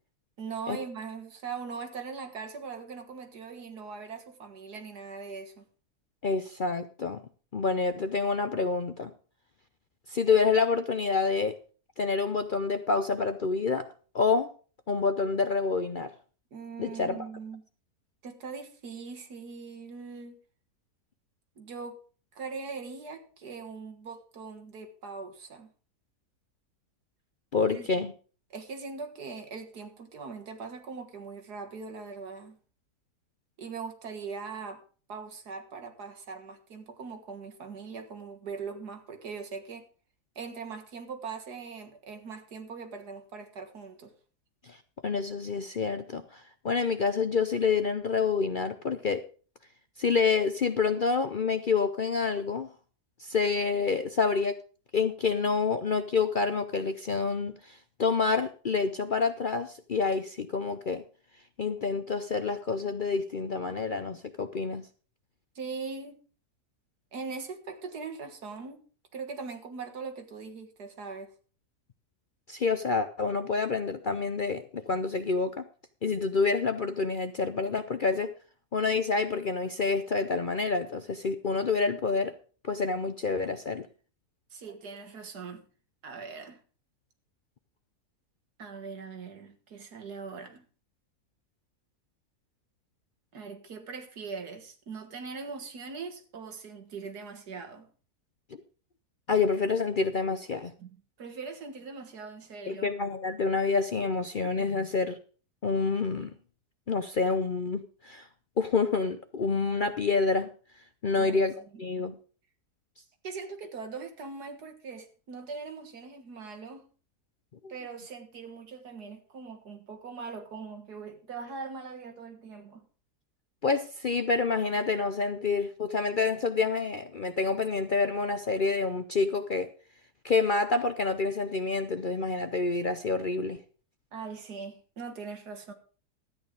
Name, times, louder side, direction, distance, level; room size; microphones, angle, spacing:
voice 1, 0.4-5.7 16.5-17.7 18.2-20.4 21.6-22.0 22.4-25.7 27.7-27.9 28.5-32.6 33.6-34.8 35.1-39.9 40.4-44.1 65.6-66.2 67.1-68.8 69.1-71.3 84.5-85.7 86.0-86.6 88.6-90.6 93.3-97.9 100.8-102.9 111.2-111.4 113.2-116.8 117.7-122.8 134.1-135.7, right 5 dB, 75° right, 2.2 m, -41 dB
voice 2, 6.2-7.2 7.5-9.1 10.1-11.5 12.0-13.8 14.1-14.5 14.9-16.1 16.8-17.3 27.5-28.1 44.6-44.8 45.0-49.2 50.0-52.7 53.2-54.6 54.9-61.0 61.6-64.8 72.5-75.6 76.0-78.3 78.7-82.3 82.6-83.9 99.3-100.7 102.7-105.2 105.6-106.3 106.9-108.3 108.6-110.5 111.0-112.2 117.6-117.7 123.6-129.7 130.2-133.6, left 4 dB, 55° left, 0.5 m, -28 dB
13.0 x 9.0 x 5.1 m
omnidirectional pair, 1.7 m